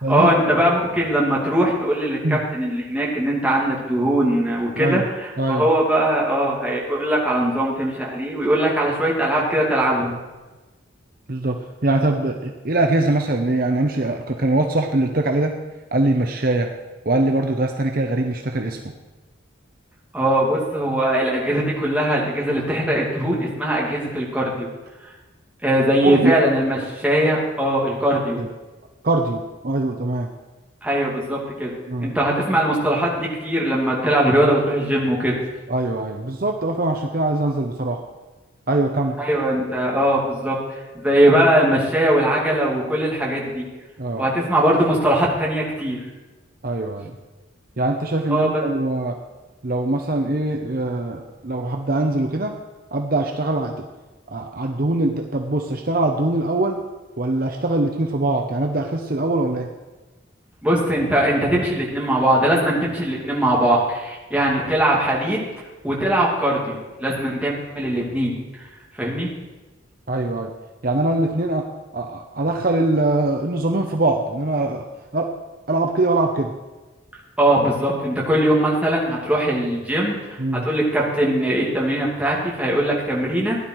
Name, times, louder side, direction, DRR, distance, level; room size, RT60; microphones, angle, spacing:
voice 1, 0.1-10.1 20.1-24.7 25.6-28.4 30.8-31.7 32.0-35.3 39.2-43.6 44.2-46.0 48.3-48.6 60.6-65.5 65.8-68.4 69.0-69.3 77.4-80.4 80.6-83.6, right 1 dB, 5° right, -4 dB, 2.7 m, -20 dB
voice 2, 5.4-5.7 11.3-15.5 15.9-16.7 17.0-18.9 26.0-26.3 28.4-28.5 29.0-30.3 31.9-32.1 35.7-38.0 38.7-39.2 44.0-44.3 46.6-47.1 47.8-49.2 49.6-52.6 52.9-53.9 54.3-56.8 57.2-59.7 70.1-70.5 70.8-71.7 71.9-74.8 75.1-75.3 75.7-76.5 80.4-80.7, right 2 dB, 45° right, 3 dB, 0.9 m, -22 dB
16.0 x 11.0 x 4.7 m, 1.2 s
head